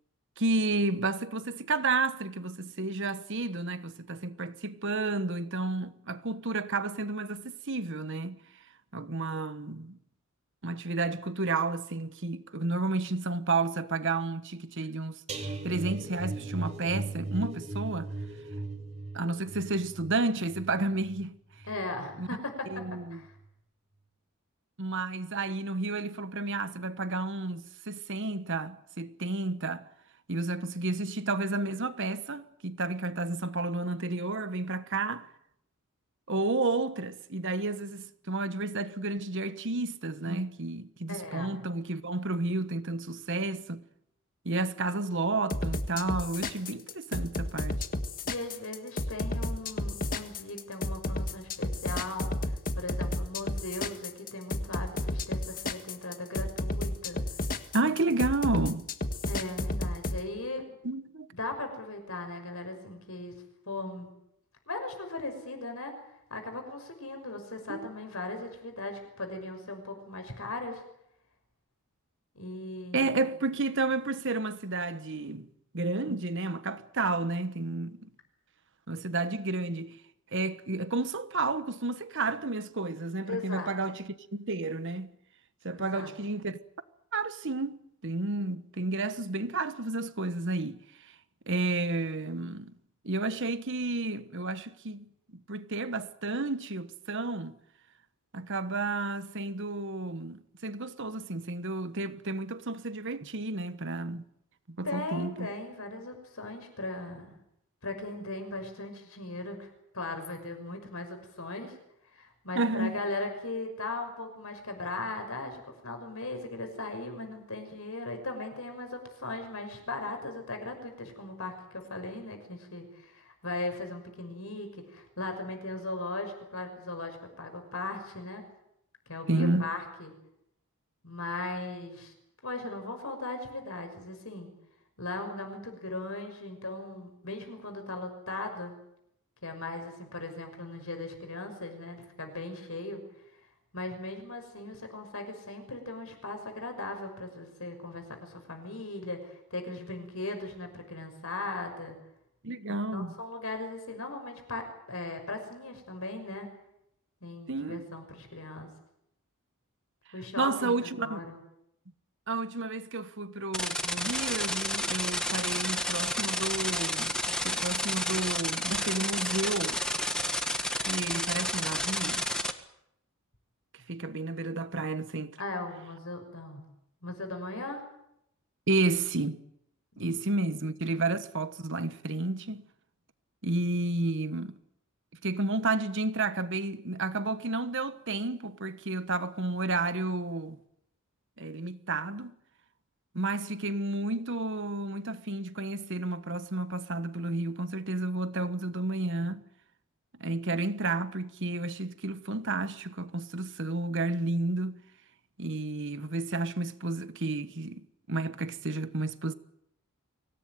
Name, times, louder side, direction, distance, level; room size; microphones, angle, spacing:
voice 1, 0.4-8.4 8.9-10.0 10.6-15.2 15.6-18.1 19.1-21.4 22.2-22.3 22.7-23.2 24.8-29.8 30.3-35.3 36.3-43.8 44.4-47.8 57.7-58.9 60.8-61.3 67.7-67.9 72.9-75.5 75.7-78.1 78.9-80.0 80.3-85.1 85.6-86.6 87.1-91.1 91.5-92.8 93.0-97.6 98.3-104.2 104.8-105.5 112.5-113.0 129.3-129.7 152.4-153.1 157.5-157.8 160.4-161.2 162.3-169.8 170.9-172.3 173.9-175.4 178.7-179.4 180.0-182.7 183.4-184.6 185.2-190.6 191.4-192.3 193.1-199.4 200.2-204.8 205.4-209.3, right 2 dB, 60° right, 1.3 m, -31 dB
sound 1, 15.3-22.4 22.7-23.0 23.3-23.5, right 2 dB, 30° right, 2.7 m, -38 dB
voice 2, 21.7-22.8 23.1-23.3 41.1-41.6 48.2-57.2 59.3-60.8 61.3-63.3 63.7-64.1 64.7-65.9 66.3-70.8 72.3-73.2 83.3-83.7 85.7-86.1 104.8-107.4 107.8-109.7 109.9-111.7 112.1-128.5 129.1-130.1 131.0-132.1 132.4-134.5 135.0-138.7 139.4-143.0 143.7-152.0 152.7-156.5 157.2-158.7 160.1-161.4 175.4-176.6 177.0-177.8 180.0-180.4, left 2 dB, 75° left, 6.2 m, -38 dB
sound 2, 45.5-60.2, left 2 dB, 40° left, 1.6 m, -32 dB
sound 3, 163.5-172.5, left 1 dB, 5° left, 1.8 m, -31 dB
25.0 x 17.5 x 9.4 m
head